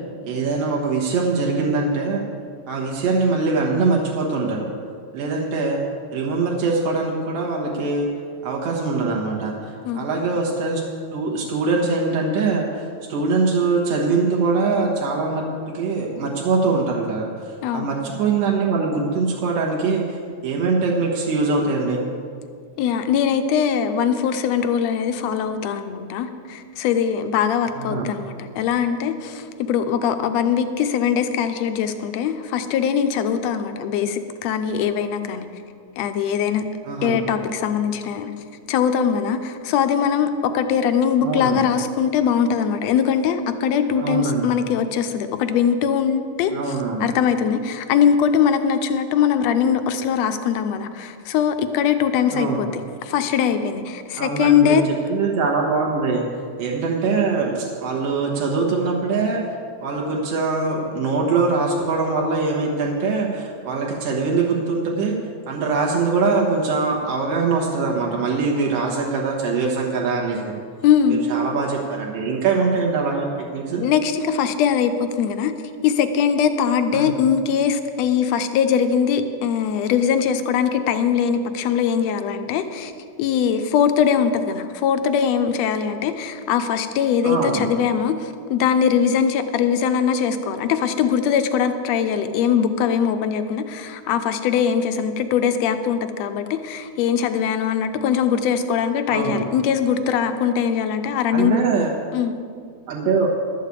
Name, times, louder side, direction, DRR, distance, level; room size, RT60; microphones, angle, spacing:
voice 1, 0.2-2.2 2.7-4.7 5.1-5.8 6.1-8.1 8.4-10.8 11.1-22.0 27.7-28.1 36.8-37.4 41.2-41.6 44.0-44.5 46.5-47.1 52.3-52.7 54.2-56.2 56.6-65.2 65.5-70.5 71.1-73.8 76.9-77.1 87.2-87.7 99.1-99.5 101.3-101.9 102.9-103.3, right 4 dB, 60° right, -3 dB, 2.2 m, -23 dB
voice 2, 22.8-35.5 36.0-36.6 37.0-38.3 38.7-46.5 47.0-52.7 53.0-54.8 70.8-71.3 73.8-75.5 75.8-82.9 83.2-101.6 102.1-102.3, left 7 dB, 75° left, 8 dB, 1.8 m, -21 dB
12.0 x 6.6 x 8.4 m, 2.2 s
omnidirectional pair, 3.3 m